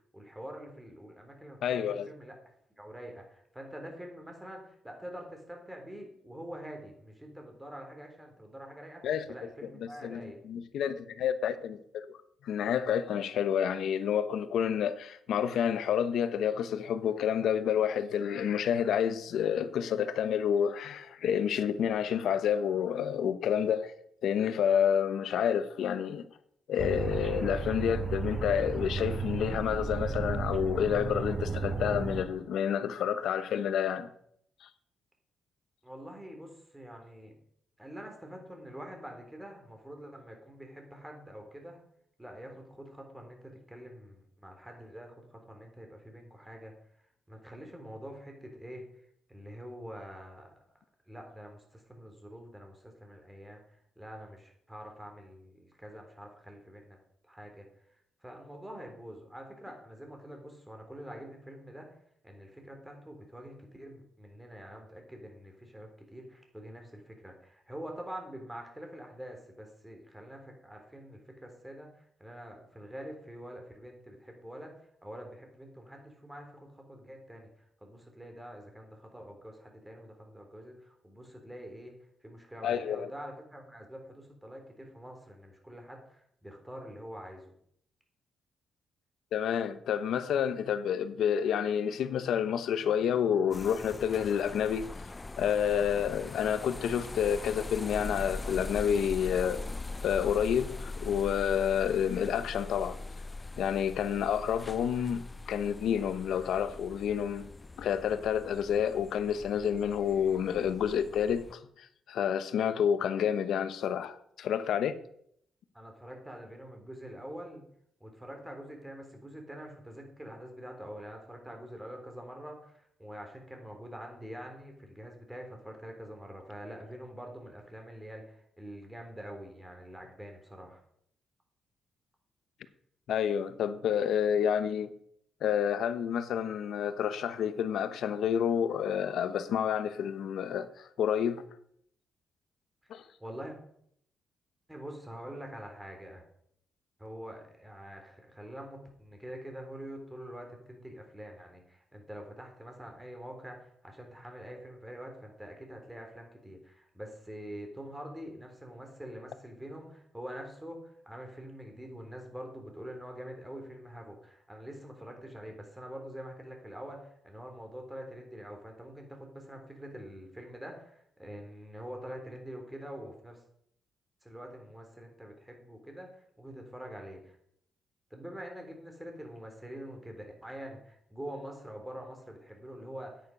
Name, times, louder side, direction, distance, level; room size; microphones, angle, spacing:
voice 1, 0.1-2.4 2.8-9.0 9.3-10.4 35.8-37.4 37.8-41.8 42.2-46.7 47.3-48.8 49.3-50.5 51.1-53.6 54.0-57.0 57.3-57.7 58.2-61.9 62.2-74.7 75.0-81.9 82.2-87.4 115.7-117.6 118.0-130.8 143.0-143.6 144.7-146.2 147.0-173.4 174.2-177.4 178.1-183.2, equal, 10° right, 3.6 m, -45 dB
voice 2, 1.6-2.1 9.0-9.3 9.8-12.2 12.4-23.9 24.2-26.2 26.7-34.1 34.6-34.7 82.6-83.1 89.3-94.9 95.4-99.6 100.0-103.0 103.6-107.5 107.8-115.0 133.1-134.9 135.4-141.4 142.9-143.0, left 8 dB, 75° left, 0.8 m, -29 dB
sound 1, 26.8-32.3, right 4 dB, 30° right, 1.1 m, -34 dB
sound 2, 93.5-111.5, left 3 dB, 25° left, 0.5 m, -42 dB
9.4 x 9.2 x 5.3 m
cardioid pair, 70°, 0 cm